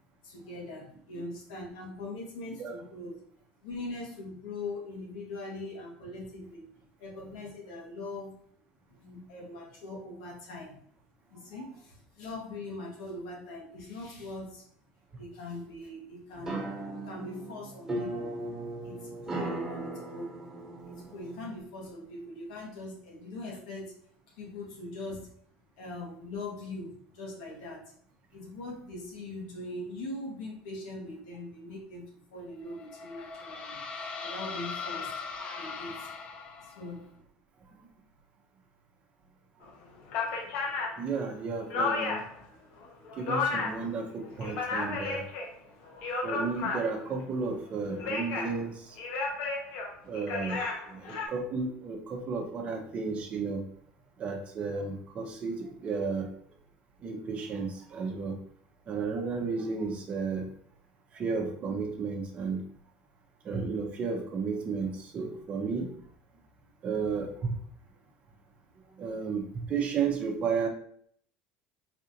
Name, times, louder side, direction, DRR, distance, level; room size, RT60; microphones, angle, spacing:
voice 1, 0.2-3.1 3.6-6.7 7.0-8.3 8.9-10.8 11.3-14.6 15.2-18.4 18.8-20.3 20.8-23.9 24.4-25.3 25.8-27.8 28.3-33.8 34.2-35.1 35.4-37.0, left 2 dB, 90° left, -1 dB, 1.2 m, -41 dB
sound 1, 16.4-21.6, right 2 dB, 15° right, 1.2 m, -37 dB
sound 2, 32.7-37.0, left 5 dB, 30° left, 0.5 m, -40 dB
sound 3, 39.6-39.7 40.1-42.4 42.8-43.9 44.2-45.5 45.8-47.1 47.8-48.6 49.0-51.3, left 4 dB, 65° left, 0.8 m, -33 dB
voice 2, 41.0-42.3 43.1-45.3 46.2-49.0 50.0-53.7 54.2-56.3 57.0-58.4 58.9-60.5 61.1-62.6 63.4-65.9 66.8-67.5 68.9-70.7, right 5 dB, 35° right, 2 dB, 0.7 m, -33 dB
4.1 x 2.5 x 2.8 m, 0.62 s
supercardioid pair, 130°, 4 cm